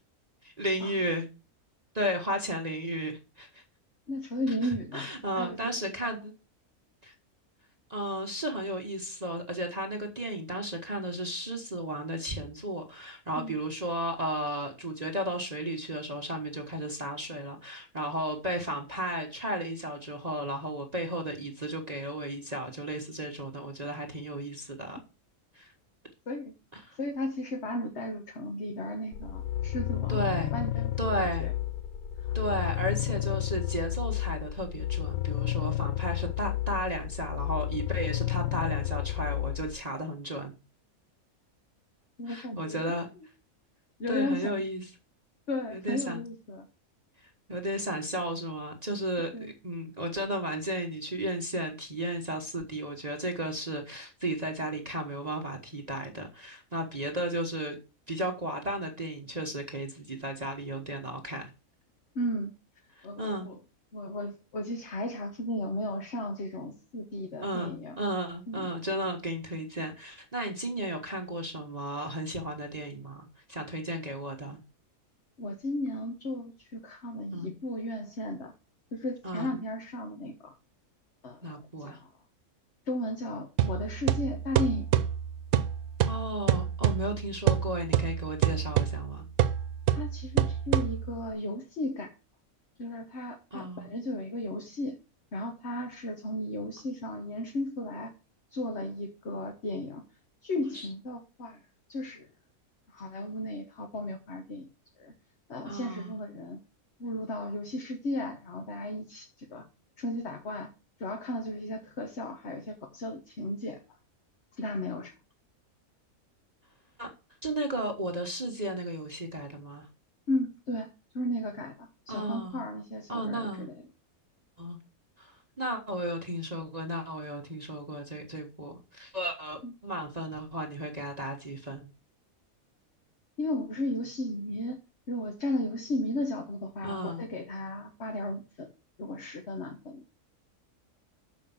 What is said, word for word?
淋雨，对，花钱淋雨。那成语淋雨呢？还有嗯，当时看，嗯，是很有意思哦，而且他那个电影当时看的是《狮子王》的前作，然后比嗯如说，呃，主角掉到水里去的时候，上面就开始洒水了，然后被反派踹了一脚之后，然后我背后的椅子就给了我一脚，就类似这种的，我觉得还挺有意思的。所以所以他其实把你带入成里边儿那个狮子王，对，把你带入成主对，角。对，而且就是节奏踩的特别准，比如说反派是大搭两下，然后椅背也是他搭两下踹我，就卡的很准，我感觉我觉得对很有有点想，意思，对，很有有点想意思。有点想笑是吗？就是对，嗯，我真的蛮建议你去院线体验一下四 D，我觉得这个是自己在家里看没有办法替代的。那别的就是比较寡淡的电影，确实可以自己在家里用电脑看。嗯，我嗯我我我我去查一查附近有没有上这种四 D 的电嗯影。嗯，嗯嗯，真的给你推荐。那你今年有看过什么很喜欢的电影吗？想推荐给我的？我今年就去看了一嗯部院线的，就是前两嗯，天上的那个，哪呃，部啊？叫中文叫《我的世界》大电影。哦哦，没有听说过诶，你可以给我介绍一下吗？它其实是一个游戏改的，就是它它本哦身就有一个游戏，然后它是从游戏上延伸出来做了一个电影。剧情的话，就是好莱坞那一套爆米花电影，就是呃现实中哦的人误入到游戏世界，然后大家一起这个升级打怪，主要看的就是一些特效，还有一些搞笑的情节吧，其他没有啥。啊，是那个《我的世界》那个游戏改的吗？嗯，对，就是那个改的，小方块哦儿那些小哦，人儿之那类的。哦那我有听说过，那我有听说过这这部。呃，嗯满分的话，你会给他打几分？因为我不是游戏迷，如果站在游戏迷的角度的话，我会嗯。给他八点五分，如果十分满分。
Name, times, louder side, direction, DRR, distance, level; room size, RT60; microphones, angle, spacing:
voice 1, 0.4-1.3 1.9-3.6 4.5-6.3 7.0-7.1 7.9-25.0 25.5-25.7 26.7-27.0 30.1-30.5 31.0-31.5 32.3-40.5 42.3-43.1 44.1-44.8 45.7-46.2 47.5-57.8 58.1-61.5 63.0-63.5 67.4-74.6 77.3-77.5 79.2-79.6 81.4-82.0 86.0-89.3 93.5-93.9 100.7-100.9 105.6-106.1 117.0-117.1 117.4-119.9 122.1-122.6 123.1-123.7 124.6-124.8 125.2-131.9 136.8-137.2, right 1 dB, 30° right, 1 dB, 1.3 m, -34 dB
voice 2, 4.1-5.1 5.4-5.7 6.0-6.1 13.4-13.6 26.3-26.5 27.0-30.3 30.5-31.5 32.6-32.7 42.2-42.8 44.0-44.6 45.5-46.7 49.3-49.5 62.1-62.5 63.0-63.6 63.9-68.0 68.5-68.7 75.4-78.5 78.9-80.5 81.2-81.4 81.8-82.1 82.9-84.9 89.9-92.1 92.8-95.0 95.3-98.1 98.5-100.0 100.4-101.6 101.9-102.3 102.9-104.7 105.0-105.1 105.5-106.6 107.0-109.6 110.0-110.7 111.0-113.8 114.6-115.1 120.3-120.9 121.1-123.8 129.6-129.7 133.4-134.8 135.1-138.7 139.0-140.0, left 1 dB, 50° left, 4 dB, 1.4 m, -35 dB
sound 1, 29.1-39.8, left 14 dB, 80° left, 1.0 m, -31 dB
sound 2, 83.6-91.3, right 10 dB, 80° right, 1.1 m, -28 dB
6.6 x 5.1 x 7.0 m, 0.30 s
omnidirectional pair, 1.5 m